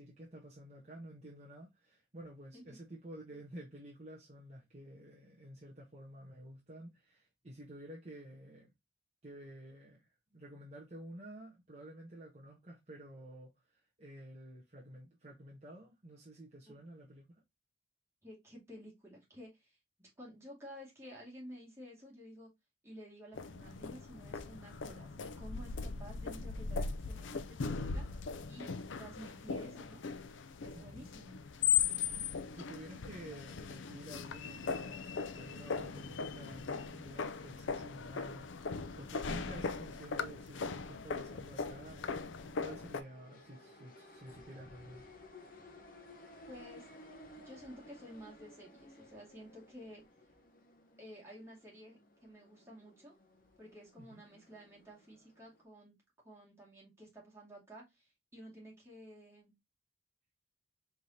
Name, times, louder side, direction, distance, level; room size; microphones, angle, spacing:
voice 1, 0.0-8.7 9.2-17.3 30.7-31.1 32.5-42.3 42.6-45.0 54.0-54.2, right 1 dB, 35° right, 1.1 m, -51 dB
voice 2, 18.2-22.5 22.8-28.7 29.0-30.0 30.6-31.4 46.5-46.9 47.4-50.0 51.0-53.1 53.6-55.9 56.2-59.5, equal, 15° right, 2.1 m, -52 dB
sound 1, 23.3-43.0, left 6 dB, 80° left, 0.5 m, -39 dB
sound 2, 39.9-55.6, left 1 dB, 45° left, 0.9 m, -58 dB
4.7 x 3.6 x 2.8 m
head